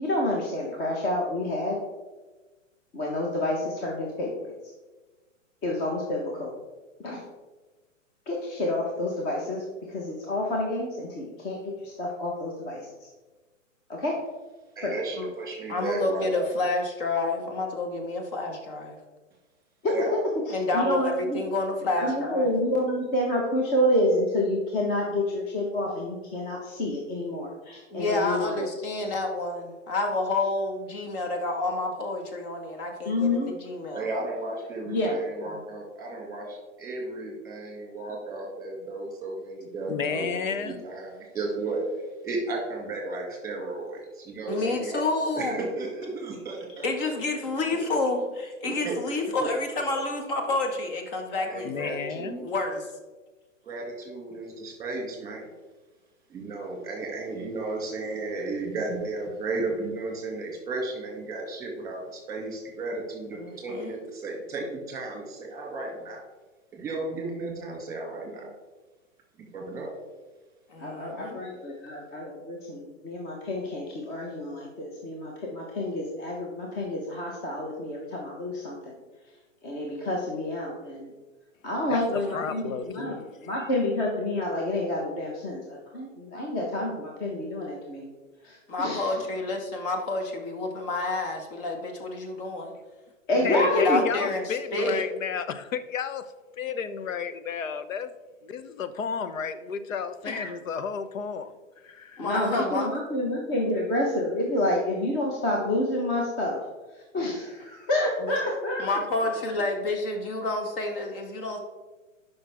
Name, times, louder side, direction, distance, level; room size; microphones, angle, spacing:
voice 1, 0.0-1.8 2.9-4.5 5.6-6.5 7.0-7.2 8.3-13.1 13.9-14.1 14.8-14.9 19.8-20.2 20.5-21.4 22.0-28.7 33.0-33.5 34.8-35.6 70.8-79.0 79.6-81.1 81.6-88.1 88.4-89.2 93.3-94.1 102.2-106.6 106.9-108.8, left 1 dB, 25° left, 1.1 m, -28 dB
voice 2, 14.8-16.4 19.8-20.1 33.9-45.0 45.3-46.8 48.7-49.0 49.4-49.5 51.5-52.5 53.6-55.5 56.3-66.2 66.7-68.5 69.4-69.9, right 2 dB, 10° right, 2.1 m, -34 dB
voice 3, 15.7-19.0 20.5-22.5 27.9-34.1 44.5-45.7 46.8-51.9 52.4-52.9 63.3-64.0 70.7-71.4 88.7-92.7 93.4-94.4 94.7-95.0 100.2-100.5 102.2-102.9 108.8-111.6, left 2 dB, 45° left, 1.8 m, -29 dB
voice 4, 39.9-40.8 51.6-52.4 81.9-83.2 93.4-96.2 96.6-98.1 98.4-101.5 101.8-102.3, left 6 dB, 80° left, 0.9 m, -32 dB
11.0 x 5.5 x 3.5 m
hypercardioid pair, 145°, 39 cm